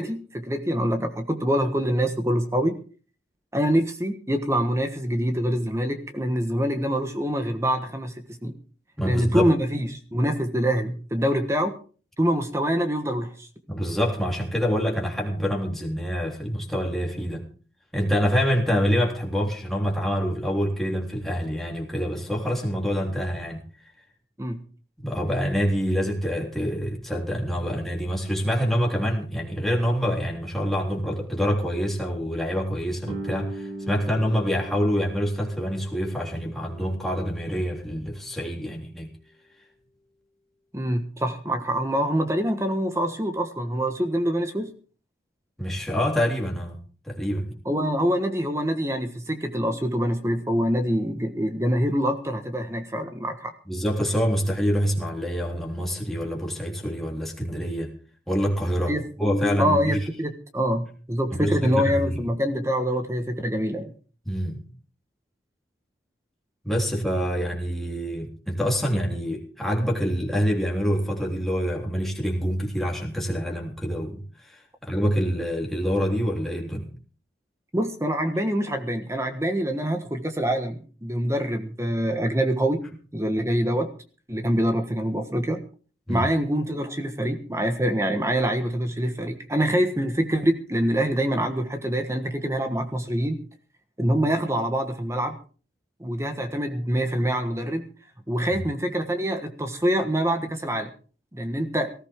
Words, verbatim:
فكرتي انا اقول لك على حاجة كنت بقولها لكل الناس وكل اصحابي. انا نفسي يطلع منافس جديد غير الزمالك، لان الزمالك ده ملوش قومه غير بعد خمس ست سنين. ما لان طول ما بالظبط مفيش منافس للاهلي في الدوري بتاعه، طول ما مستوانا بيفضل وحش. ما بالظبط ما عشان كده بقول لك انا حابب بيراميدز ان هي في المستوى اللي هي فيه ده. انت انا فاهم انت ليه ما بتحبهمش، عشان هم اتعملوا في الاول كده في الاهلي يعني وكده، بس هو خلاص الموضوع ده انتهى يعني. امم بقى بقى نادي لازم ت- ت- تصدق ان هو بقى نادي مصري. وسمعت ان هم كمان يعني غير ان هم يعني ما شاء الله عندهم اداره كويسه ولاعيبه كويسه وبتاع، سمعت كمان ان هم بيحاولوا يعملوا استاد في بني سويف عشان يبقى عندهم قاعده جماهيريه في ال- في الصعيد يعني هناك. امم صح، معاك حق. هم هم تقريبا كانوا في اسيوط اصلا، هو اسيوط جنب بني سويف. مش اه تقريبا اه تقريبا. هو هو نادي هو نادي يعني في سكه الاسيوط وبني سويف، هو نادي ج- جماهيره الاكتر هتبقى هناك فعلا، معاك حق. بالظبط، بس هو مستحيل يروح اسماعيليه ولا المصري ولا بورسعيد سوري ولا اسكندريه ولا هي القاهره، هو فعلا اه هي ملوش فكره، اه بالظبط، ملوش فكره ان هو ذكر يعمل في جماهيري. المكان بتاعه دوت، هي فكره جميله يعني. مم. بس فا يعني انت اصلا يعني عاجبك الاهلي بيعملوا الفتره دي اللي هو عمال يشتري نجوم كتير عشان كاس العالم وكده و... عاجبك ال- الاداره دي ولا ايه الدنيا؟ بص انا عجباني ومش عجباني. انا عجباني لان انا هدخل كاس العالم بمدرب آه، اجنبي قوي زي اللي جاي دوت، اللي كان بيدرب في جنوب افريقيا. معايا مم. نجوم تقدر تشيل الفريق، معايا فرق يعني، معايا لعيبه تقدر تشيل الفريق. انا خايف من فكره، لان الاهلي دايما عنده الحته ديت، لان انت كده كده هيلعب معاك مصريين، ان هم ياخدوا على بعض في الملعب، ودي هتعتمد مية في المية على المدرب. وخايف من فكره تانيه، التصفيه ما بعد كاس العالم، لان انت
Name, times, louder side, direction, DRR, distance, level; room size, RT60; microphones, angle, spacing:
voice 1, 0.0-2.7 3.5-8.5 9.0-11.7 12.2-13.5 24.4-24.6 40.7-44.7 47.6-53.5 58.9-59.0 59.6-63.9 77.7-82.8 83.1-83.9 84.3-85.6 86.1-93.4 94.0-95.4 96.0-97.8 98.3-100.9 101.3-101.9, equal, 15° right, 7 dB, 1.4 m, -25 dB
voice 2, 9.0-9.5 13.7-17.4 17.9-23.6 25.0-39.1 45.6-46.8 47.0-47.5 53.7-57.9 58.3-60.0 61.3-62.2 64.3-64.6 66.6-76.9 86.1-86.3 98.5-98.6, equal, ahead, -2 dB, 3.5 m, -26 dB
Guitar, 33.0-38.4, right 2 dB, 50° right, 7.1 m, -40 dB
18.5 x 15.0 x 3.7 m, 0.39 s
head